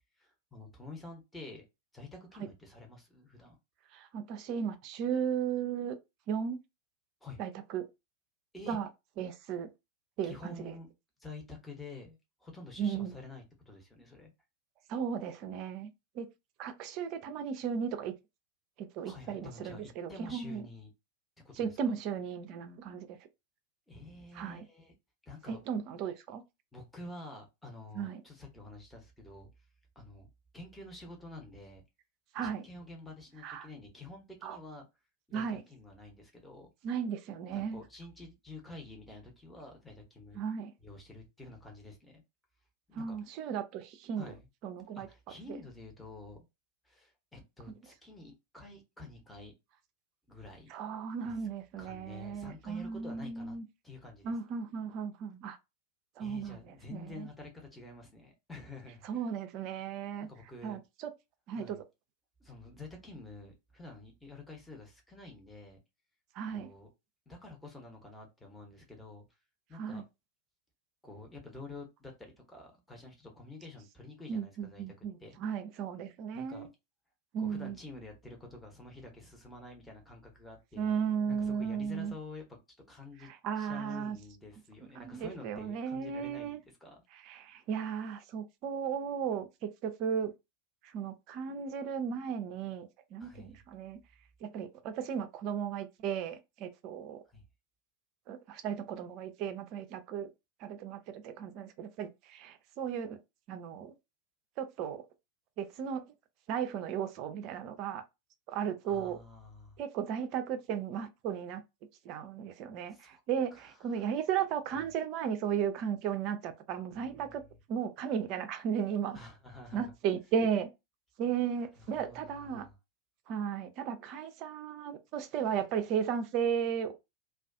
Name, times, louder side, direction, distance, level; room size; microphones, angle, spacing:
voice 1, 0.2-1.6 1.9-3.5 7.2-7.4 8.5-8.8 10.2-10.9 11.2-14.3 19.0-20.9 21.4-21.9 23.9-24.9 25.2-25.6 26.7-29.5 29.9-30.3 30.5-31.8 32.4-34.9 35.3-36.7 37.5-40.4 40.8-42.2 42.9-43.2 44.2-44.5 44.9-46.5 46.8-49.5 50.3-50.7 51.2-51.4 51.8-53.6 53.8-54.3 56.2-59.2 60.2-60.8 61.5-61.8 62.4-65.8 66.5-66.9 67.3-69.2 69.7-70.0 71.0-74.9 75.2-75.4 76.3-76.7 77.4-80.9 81.3-82.6 82.9-83.3 83.6-87.0 93.2-93.6 97.3-97.4 108.9-109.8 112.9-113.2 113.5-114.1 114.7-114.9 116.9-117.6 119.1-119.9 121.8-122.7, left 2 dB, 5° left, 0.9 m, -49 dB
voice 2, 3.9-6.0 6.3-6.6 7.4-7.9 8.7-8.9 9.2-9.7 10.2-10.7 12.8-13.1 14.9-16.3 16.6-18.1 18.8-20.6 21.6-23.1 24.4-24.6 25.5-26.4 27.9-28.2 32.3-32.6 33.4-33.7 34.4-34.6 35.3-35.6 36.8-37.8 40.4-40.7 42.9-44.3 44.6-45.1 50.7-53.6 54.2-55.6 56.2-57.3 59.0-60.3 60.6-61.1 61.5-61.8 66.4-66.7 69.8-70.0 74.3-76.7 77.3-77.8 80.8-82.1 83.3-84.2 85.0-86.6 87.2-90.3 90.8-94.0 94.4-97.2 98.3-100.3 100.6-103.2 103.5-103.9 104.6-105.0 105.6-106.1 106.5-108.0 108.5-109.2 109.8-111.6 112.0-117.4 117.7-119.2 119.7-120.7 121.2-122.7 123.3-126.9, right 7 dB, 40° right, 0.4 m, -35 dB
2.4 x 2.3 x 2.5 m
figure-of-eight pair, 90°, 0 cm